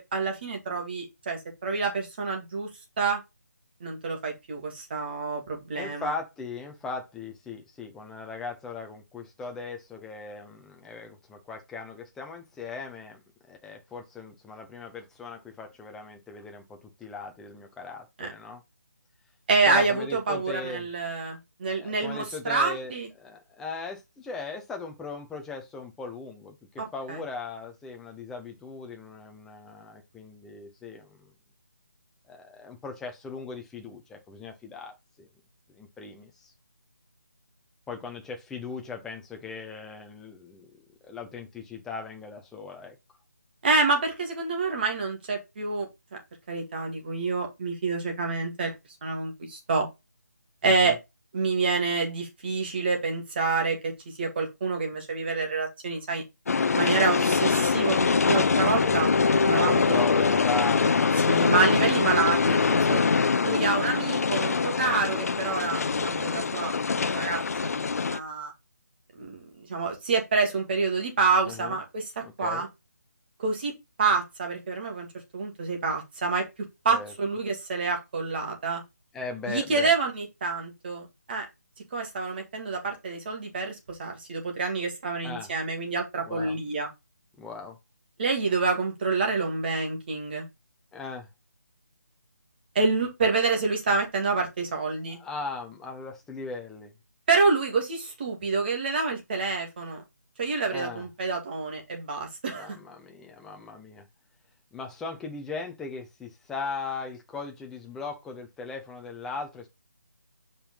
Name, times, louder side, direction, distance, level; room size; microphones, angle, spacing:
voice 1, 0.0-2.7 3.0-3.2 3.8-6.1 18.2-18.3 19.5-23.1 27.1-27.2 43.6-45.9 46.5-48.7 49.0-49.9 50.6-51.0 51.3-53.9 54.2-56.2 56.7-59.1 59.4-60.0 61.3-63.0 63.4-68.5 69.2-72.0 72.4-72.7 73.4-73.7 74.0-75.1 75.3-76.4 76.8-78.8 79.5-81.5 81.9-86.9 88.2-90.5 92.7-95.2 97.3-100.0 100.4-102.7, right 4 dB, 35° right, 2.3 m, -27 dB
voice 2, 5.7-13.2 13.5-18.6 19.7-20.9 21.8-31.3 32.3-35.3 35.7-36.5 37.9-40.7 41.0-43.0 50.6-51.0 57.2-57.4 58.8-59.0 59.5-61.2 63.4-63.7 71.4-71.8 72.2-72.6 76.9-77.1 79.1-79.9 85.2-85.5 86.2-86.6 87.4-87.8 90.9-91.3 95.1-96.9 100.7-101.1 102.5-104.0 104.7-109.7, left 4 dB, 5° left, 0.8 m, -38 dB
sound 1, 56.5-68.2, left 5 dB, 60° left, 0.6 m, -24 dB
5.3 x 4.4 x 5.5 m
figure-of-eight pair, 165°, 9 cm